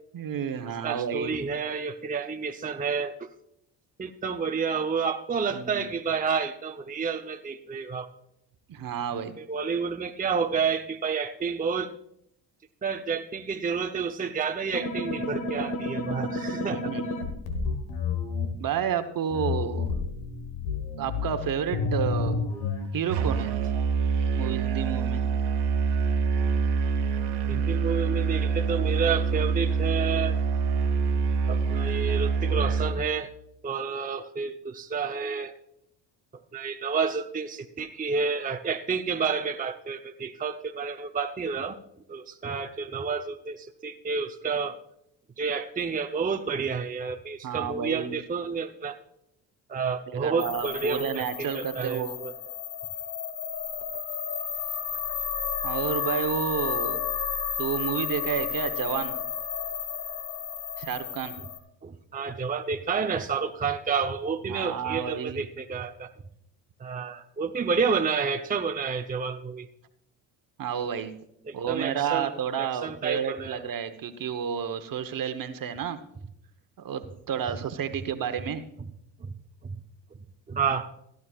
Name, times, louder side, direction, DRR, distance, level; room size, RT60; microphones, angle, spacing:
voice 1, 0.1-1.4 5.5-5.8 8.7-9.3 16.7-17.1 18.5-20.1 21.0-22.4 22.9-23.6 24.3-25.2 47.4-48.2 50.1-52.2 55.6-57.0 57.6-59.1 60.8-61.4 64.5-65.4 70.6-71.1 71.5-76.0 76.8-78.6, right 8 dB, 50° right, 10 dB, 1.1 m, -31 dB
voice 2, 0.8-3.3 4.0-8.1 9.4-11.9 12.8-16.9 27.5-30.4 31.5-33.3 33.6-35.5 36.5-41.7 42.1-44.8 45.4-49.0 49.7-52.3 61.8-66.1 66.8-69.7 71.5-73.6 79.2-79.4 79.6-79.8 80.5-80.9, right 5 dB, 20° right, 5 dB, 0.7 m, -30 dB
sound 1, 14.7-18.5 19.3-22.9, left 3 dB, 90° left, 1.5 m, -30 dB
Musical instrument, 23.1-33.0, right 5 dB, 70° right, 1.3 m, -26 dB
sound 2, 50.4-61.6, left 7 dB, 60° left, 1.6 m, -32 dB
16.5 x 11.0 x 2.4 m, 0.76 s
supercardioid pair, 65°, 43 cm